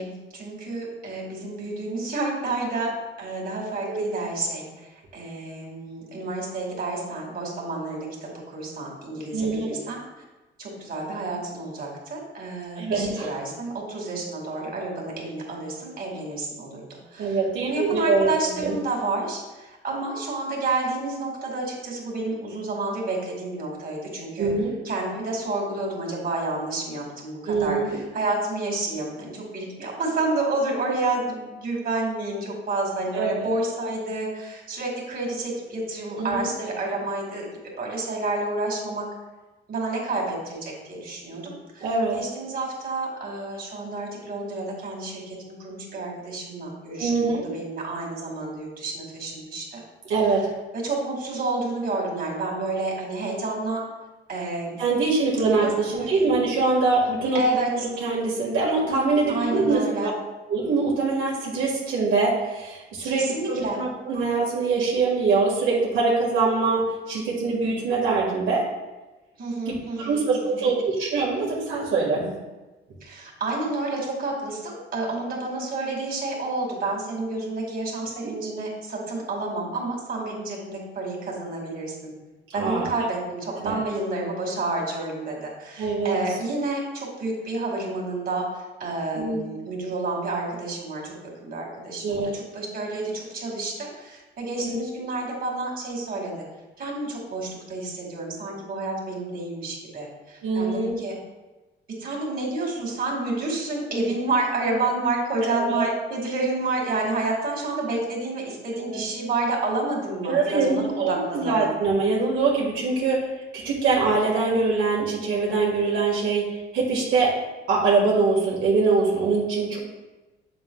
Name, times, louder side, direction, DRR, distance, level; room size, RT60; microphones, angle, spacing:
voice 1, 0.0-10.0 10.6-24.5 24.8-37.5 37.8-39.1 39.7-49.8 50.7-53.8 54.3-54.8 55.6-56.2 57.3-57.9 59.3-60.1 63.0-63.8 69.4-70.7 73.0-82.1 82.5-96.4 96.8-101.2 101.9-111.7, right 2 dB, 45° right, -2 dB, 2.3 m, -29 dB
voice 2, 9.3-9.8 12.8-13.3 17.2-18.8 24.4-24.7 27.5-28.0 33.1-33.5 36.1-36.5 41.8-42.2 47.0-47.5 50.1-50.5 54.8-57.4 57.7-60.1 60.5-68.7 70.0-72.4 82.5-82.9 83.6-83.8 85.8-86.2 89.1-89.4 92.0-92.3 94.6-94.8 100.4-101.0 105.4-105.9 108.8-109.0 110.2-117.4 117.7-119.8, right 4 dB, 80° right, -4 dB, 1.8 m, -23 dB
7.6 x 6.8 x 2.3 m, 1.1 s
cardioid pair, 90°, 20 cm